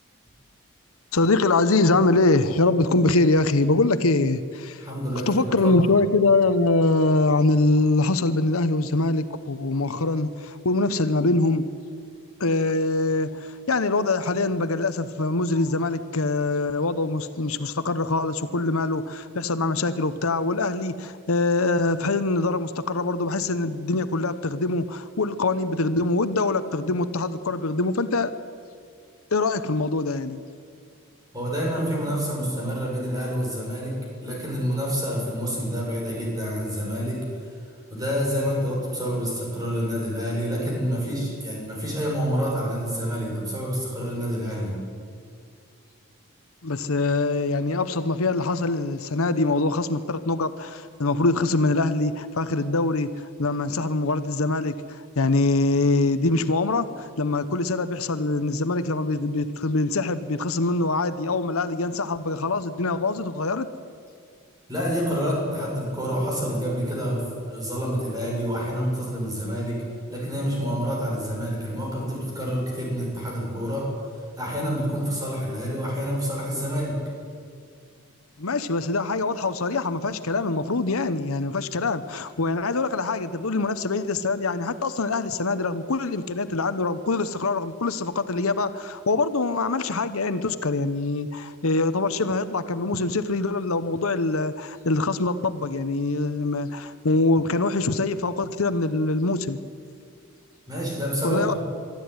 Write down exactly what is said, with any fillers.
صديقي العزيز عامل ايه؟ يا رب تكون بخير يا اخي. بقول لك ايه، الحمد كنت لله، افكر من اتفضل. شويه كده آه، عن اللي حصل بين الاهلي والزمالك ومؤخرا والمنافسه اللي ما بينهم. آه، يعني الوضع حاليا بقى للاسف مزري. الزمالك آه، وضعه مست- مش مستقر خالص، وكل ماله بيحصل معاه مشاكل وبتاع. والاهلي آه، في حين ان الاداره مستقره برضه بحس ان الدنيا كلها بتخدمه، والقوانين بتخدمه، والدوله بتخدمه، واتحاد الكره بيخدمه. فانت ايه رايك في الموضوع ده يعني؟ هو دايما في منافسة مستمرة بين الأهلي والزمالك، لكن المنافسة في الموسم ده بعيدة جدا عن الزمالك. وده زي ما انت قلت بسبب استقرار النادي الأهلي، لكن مفيش يعني مفيش أي مؤامرات على نادي الزمالك، ده بسبب استقرار النادي الأهلي. بس آه، يعني ابسط ما فيها اللي حصل السنه دي موضوع خصم الثلاث نقط. المفروض يتخصم من الاهلي في اخر الدوري لما انسحب من مباراه الزمالك. يعني دي مش مؤامره؟ لما كل سنه بيحصل ان الزمالك لما بيت- بيت- بينسحب بيتخصم منه عادي، اول ما الاهلي جه انسحب بقى خلاص الدنيا باظت واتغيرت. لا، دي قرارات اتحاد الكورة، وحصلت قبل كده في- ظلمت الأهلي وأحيانا بتظلم الزمالك، لكن هي مش مؤامرات على الزمالك. المواقف دي بتتكرر كتير من اتحاد الكورة، أحيانا بتكون في صالح الأهلي وأحيانا في صالح الزمالك. ماشي، بس ده حاجه واضحه وصريحه ما فيهاش كلام المفروض، يعني يعني ما فيهاش كلام. وانا عايز اقول لك على حاجه، انت بتقول المنافسه بعيده السنه دي، يعني حتى اصلا الاهلي السنه دي رغم كل الامكانيات اللي عنده، رغم كل الاستقرار، رغم كل الصفقات اللي جابها، هو برضه ما عملش حاجه يعني تذكر يعني. إيه، يعتبر شبه هيطلع كان بموسم صفري لولا لو موضوع ال- الخصم ده اتطبق يعني. ما- وكان وحش وسيء في اوقات كتيره من الموسم. ماشي، ده ولا إيه بسبب رأيك؟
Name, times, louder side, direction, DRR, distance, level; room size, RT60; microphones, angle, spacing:
voice 1, 1.1-4.8 5.3-11.7 12.4-28.3 29.3-30.4 46.6-63.7 78.4-99.6 101.2-101.5, left 2 dB, 80° left, 12 dB, 0.9 m, -24 dB
voice 2, 4.8-5.9 31.3-37.2 37.9-44.8 64.7-69.8 70.1-73.9 74.4-77.0 100.7-101.6, equal, 15° right, -2 dB, 6.6 m, -28 dB
23.0 x 13.5 x 9.7 m, 2.2 s
head